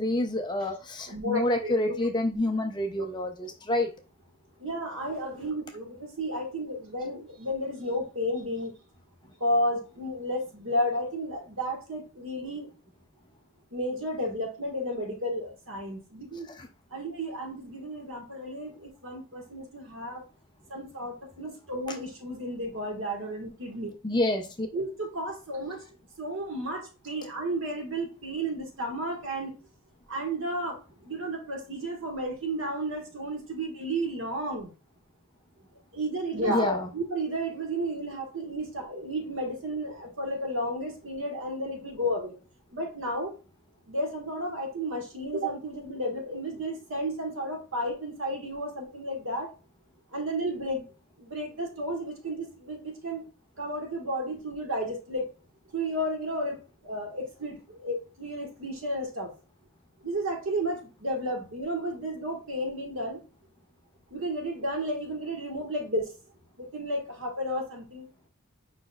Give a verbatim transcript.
Rays uh, more accurately than human radiologist, right? Yeah, I agree with you because see, I think when when there is no pain being caused, mm, less blood, I think that, that's like really major development in the medical science. Because earlier, I'm just giving an example. Earlier, if one person is to have some sort of you know stone issues in the gallbladder and kidney, Yes, it yes. used to cause so much so much pain, unbearable pain in the stomach, and and the you know the procedure for melting down that stone is to be really long. Either it was Yeah. Yeah. or either it was you know you will have to eat eat medicine for like a longest period and then it will go away. But now there's some sort of I think machine or something which has been developed in which they send some sort of pipe inside you or something like that, and then they'll break break the stones which can just which which can come out of your body through your digest like through your you know uh, excrete eh, through your excretion and stuff. This is actually much developed, you know, because there's no pain being done. You can get it done like you can get it removed like this within like half an hour or something.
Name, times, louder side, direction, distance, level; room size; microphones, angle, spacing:
voice 1, 0.0-3.9 16.5-16.7 24.0-24.7 36.5-36.9, left 1 dB, 20° left, 0.4 m, -28 dB
voice 2, 1.1-2.0 2.3-2.4 4.6-8.7 9.4-12.7 13.7-16.5 16.9-20.2 20.7-23.9 24.7-25.8 26.2-29.5 30.1-34.7 35.9-42.3 42.7-43.3 43.9-49.5 50.1-50.9 51.2-53.2 53.6-55.3 55.7-56.6 56.8-59.3 60.0-63.2 64.1-66.1 66.6-68.1, equal, 65° right, 1.4 m, -32 dB
4.9 x 4.2 x 2.3 m
head